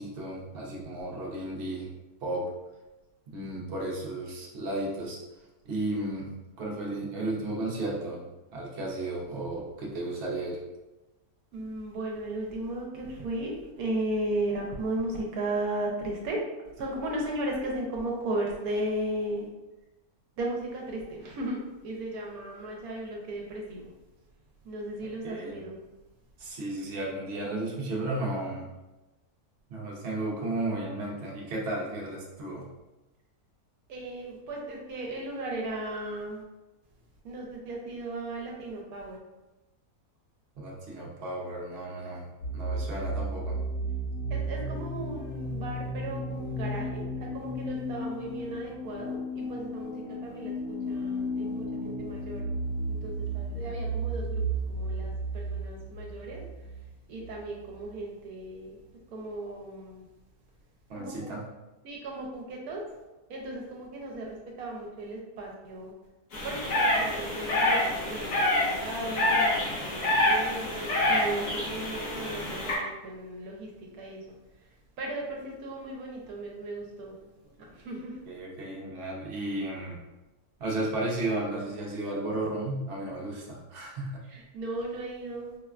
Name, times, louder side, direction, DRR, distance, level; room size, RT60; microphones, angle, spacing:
voice 1, 0.0-1.9 2.2-2.5 3.3-5.2 5.6-6.3 6.6-8.2 8.5-10.6 25.2-25.6 26.4-28.7 29.7-32.7 40.6-43.6 60.9-61.4 77.2-77.3 78.3-80.0 80.6-84.2, right 2 dB, 50° right, -4 dB, 0.8 m, -34 dB
voice 2, 11.5-16.4 16.6-19.5 20.4-23.9 24.6-25.8 33.9-36.4 37.2-39.2 44.3-49.9 50.2-50.5 50.9-52.4 52.9-54.4 54.7-56.4 57.1-58.8 59.1-60.1 60.9-61.3 61.8-62.8 63.3-65.9 66.4-74.4 75.0-77.1 77.7-78.2 84.3-85.6, right 1 dB, 75° right, -1 dB, 1.1 m, -36 dB
sound 1, 42.4-58.0, right 1 dB, 65° left, 0.6 m, -34 dB
sound 2, 66.3-72.7, left 1 dB, 80° left, 1.5 m, -27 dB
4.2 x 2.2 x 2.3 m, 1.0 s
omnidirectional pair, 1.6 m